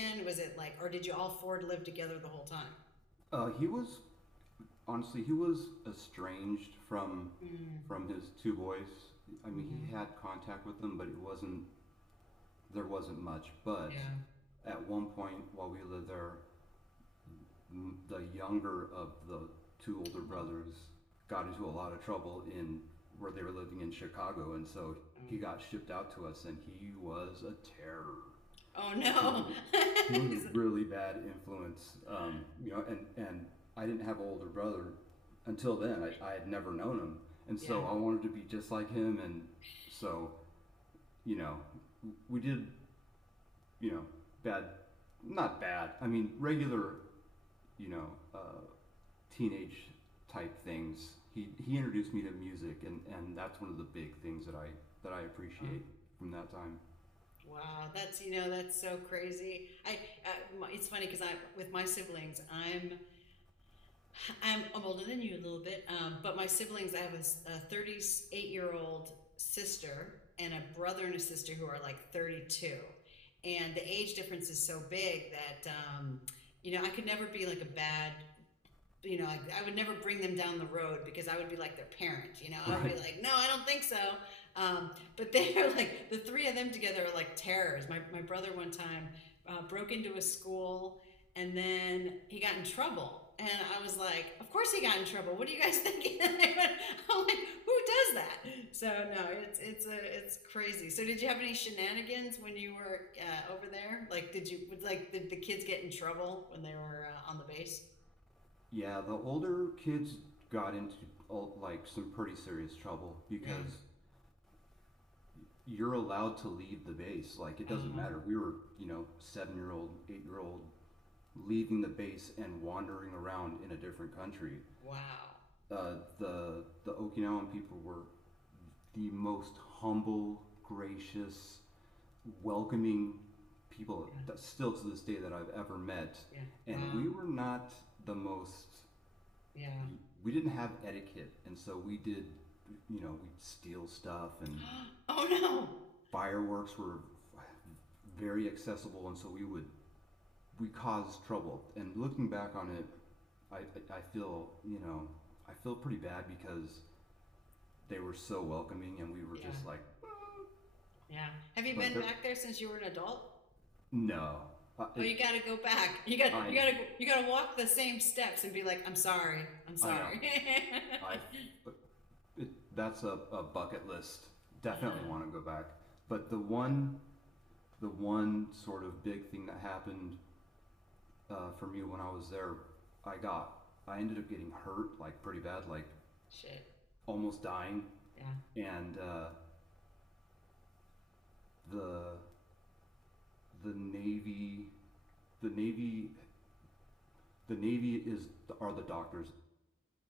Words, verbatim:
Was it like, or did you all four live together the whole time? Uh, he was, honestly, he was estranged from mm. from his two boys. I mean, mm. he had contact with them, but it wasn't, there wasn't much. But yeah. at one point while we lived there, the younger of the two older brothers got into a lot of trouble in where they were living in Chicago, and so he got shipped out to us, and he was a terror. Oh no! He was a really bad influence, um, you know. And, and I didn't have an older brother until then. I, I had never known him, and so yeah. I wanted to be just like him. And so, you know, we did, you know, bad, not bad. I mean, regular, you know, uh, teenage type things. He he introduced me to music, and, and that's one of the big things that I that I appreciate oh. from that time. Wow, that's, you know, that's so crazy. I uh, it's funny because I with my siblings, I'm I'm I'm older than you a little bit, um, but my siblings, I have a thirty-eight year old sister and a brother and a sister who are like thirty-two, and the age difference is so big that um, you know, I could never be like a bad. You know, like, I would never bring them down the road because I would be like their parent, you know, I would right. be like, no, I don't think so. Um, but they're like, the three of them together are like terrors. My, my brother one time uh, broke into a school and then he got in trouble. And I was like, of course he got in trouble. What are you guys thinking? I'm like, who does that? So no, it's, it's a, it's crazy. So did you have any shenanigans when you were uh, over there? Like, did you, like, did the kids get in trouble when they were uh, on the base? Yeah, the older kids got into like some pretty serious trouble because you're allowed to leave the base. Like, it doesn't uh-huh. matter. We were, you know, seven-year-old, eight-year-old, leaving the base and wandering around in a different country. Wow. Uh, the the Okinawan people were the most humble, gracious, welcoming people yeah. that still to this day that I've ever met. Yeah. And wow. we were not the most, yeah. we didn't have etiquette, and so we did, you know, we'd steal stuff, and oh no, fireworks were very accessible, and so we would, we caused trouble. And looking back on it, I, I feel, you know, I feel pretty bad because they were so welcoming, and we were yeah. just like, mm. yeah. Have you been back there since you were an adult? No. Uh, oh, you gotta go back. You got you gotta you gotta walk the same steps and be like, I'm sorry, I'm sorry. I, but it, that's a, a bucket list. Definitely want to go back. But the one, the one sort of big thing that happened uh, for me when I was there, I got, I ended up getting hurt like pretty bad, like shit, almost dying. Yeah. And uh, the. The Navy, the Navy, the Navy is are the doctors.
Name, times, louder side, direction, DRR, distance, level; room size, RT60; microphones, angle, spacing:
voice 1, 0.0-2.7 7.4-7.8 9.5-9.9 13.9-14.2 20.2-20.4 25.2-25.4 28.7-30.5 32.2-32.4 37.6-37.8 39.6-40.0 55.6-55.8 57.4-63.0 64.1-78.2 79.0-107.8 113.4-113.7 117.7-118.1 124.8-125.4 134.1-134.3 136.3-137.1 139.5-139.9 144.6-145.7 159.3-159.6 161.1-163.2 165.0-171.5 174.7-175.0 186.3-186.6 188.2-188.4, left 4 dB, 30° left, 7 dB, 0.9 m, -38 dB
voice 2, 3.3-4.0 4.9-7.3 7.9-11.6 12.7-14.1 14.6-16.4 17.3-17.4 17.7-19.5 19.8-20.9 21.3-22.8 23.1-25.0 25.3-28.3 29.2-29.4 30.1-33.5 33.8-35.0 35.4-37.2 37.5-39.5 39.9-40.3 41.3-41.6 42.0-42.7 43.8-44.1 44.4-44.7 45.2-47.0 47.8-48.7 49.3-49.9 50.3-54.8 55.0-55.8 56.2-56.8 82.7-82.9 108.7-110.2 110.5-113.8 115.4-120.7 121.4-124.6 125.7-128.1 128.6-131.6 132.2-133.2 133.7-136.2 136.7-138.8 139.8-142.4 142.7-144.6 146.1-147.1 147.3-147.8 148.0-149.7 150.6-152.9 153.5-155.1 155.5-156.8 157.9-160.5 161.8-162.1 163.9-164.5 164.8-165.1 166.3-166.6 169.8-170.1 171.0-171.2 171.7-171.8 172.4-174.3 174.6-175.7 176.1-176.9 177.8-180.1 181.3-182.6 183.0-183.5 183.9-185.9 187.1-187.9 188.6-189.4 191.6-192.2 193.6-194.7 195.4-196.3 197.5-199.3, equal, ahead, 2 dB, 0.5 m, -41 dB
15.5 x 8.1 x 3.9 m, 0.92 s
head